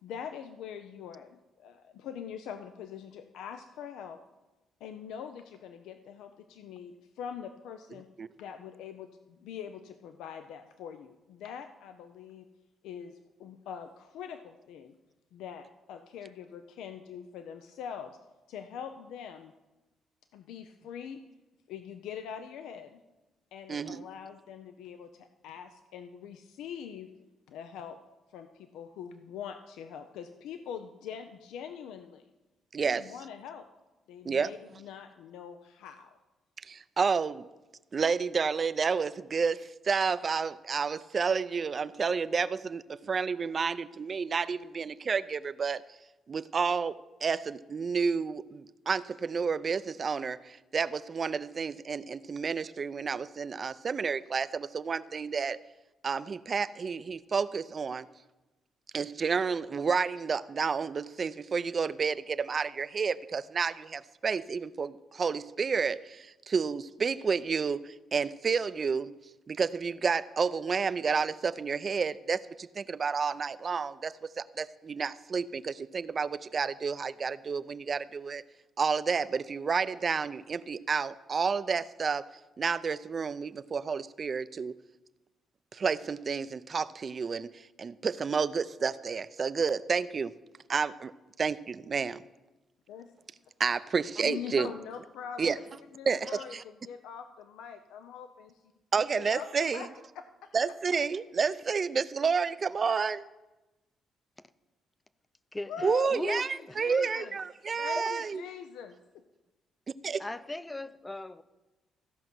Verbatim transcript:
that is where you're uh, putting yourself in a position to ask for help and know that you're going to get the help that you need from the person that would able to be able to provide that for you. That, I believe, is a critical thing that a caregiver can do for themselves to help them be free. You get it out of your head, and it mm-hmm. allows them to be able to ask and receive the help from people who want to help, because people de- genuinely yes. want to help. They yep. may not know how. Oh, Lady Darlene, that was good stuff. I I was telling you, I'm telling you, that was a friendly reminder to me, not even being a caregiver, but with all, as a new entrepreneur, business owner, that was one of the things in into ministry when I was in a seminary class. That was the one thing that um, he he he focused on. It's generally writing the, down the things before you go to bed to get them out of your head, because now you have space even for Holy Spirit to speak with you and fill you. Because if you got overwhelmed, you got all this stuff in your head, that's what you're thinking about all night long. That's what's that's you're not sleeping, because you're thinking about what you got to do, how you got to do it, when you got to do it, all of that. But if you write it down, you empty out all of that stuff. Now there's room even for Holy Spirit to play some things and talk to you and, and put some more good stuff there. So good. Thank you. I thank you, ma'am. I appreciate you. No, no problem. Yeah. Get off the mic. I'm hoping she Okay, let's see. Let's see. Let's see. Miss Glory, come on. Good. Ooh, yes, we hear you. Yay. Jesus. I think it was uh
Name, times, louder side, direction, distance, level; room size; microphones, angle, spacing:
voice 1, 0.0-4.2 4.8-8.1 8.4-9.1 9.4-12.4 12.8-15.0 15.3-18.2 18.5-19.5 20.3-21.2 21.7-23.0 23.5-27.1 27.5-28.0 28.3-32.2 32.8-33.6 34.1-36.2 92.9-93.1 94.3-95.6 95.9-98.6 99.2-99.9 100.1-100.5 105.7-107.4 107.8-109.2, left 8 dB, 90° left, 0.5 m, -43 dB
voice 2, 23.7-24.0 32.7-33.0 34.2-34.5 36.6-37.5 37.9-45.8 46.3-55.6 56.0-58.1 58.9-69.1 69.5-78.4 78.8-82.3 82.6-84.7 85.7-90.4 90.7-91.1 91.4-92.2 93.6-94.7 95.4-95.6 96.1-96.6 98.9-99.9 100.5-103.3 105.8-108.4 110.0-110.2, right 5 dB, 40° right, 0.4 m, -30 dB
voice 3, 105.5-106.5 106.8-107.3 108.0-108.1 110.2-111.4, left 2 dB, 15° left, 0.5 m, -38 dB
14.5 x 5.4 x 6.1 m
cardioid pair, 90°, 0 cm